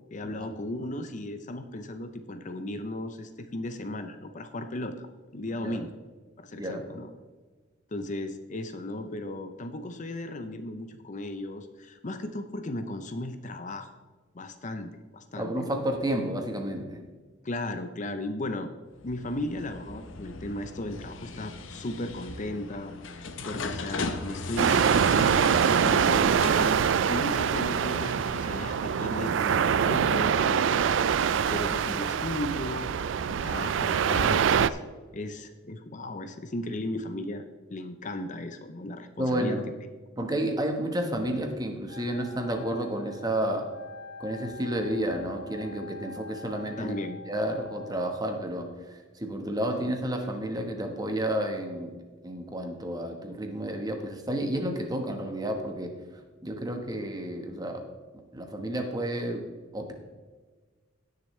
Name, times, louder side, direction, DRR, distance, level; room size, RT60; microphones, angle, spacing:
voice 1, 0.1-5.9 6.4-7.1 7.9-13.9 14.3-15.8 17.4-18.7 19.0-26.6 27.0-30.8 31.5-32.9 33.3-34.8 35.1-37.4 37.7-39.6 46.8-47.2, left 1 dB, 40° left, 8 dB, 0.6 m, -36 dB
voice 2, 15.4-17.0 39.2-39.6 40.2-43.6 44.2-46.9 47.3-51.9 52.2-55.9 56.4-57.8 58.3-59.4 59.7-59.9, right 1 dB, 20° right, 4 dB, 1.2 m, -31 dB
sound 1, 19.0-29.7, left 3 dB, 80° left, 0.8 m, -39 dB
sound 2, 24.6-34.7, right 7 dB, 70° right, 0.4 m, -24 dB
Wind instrument woodwind instrument, 41.9-48.0, left 4 dB, 60° left, 1.9 m, -46 dB
17.0 x 6.7 x 3.2 m, 1.4 s
head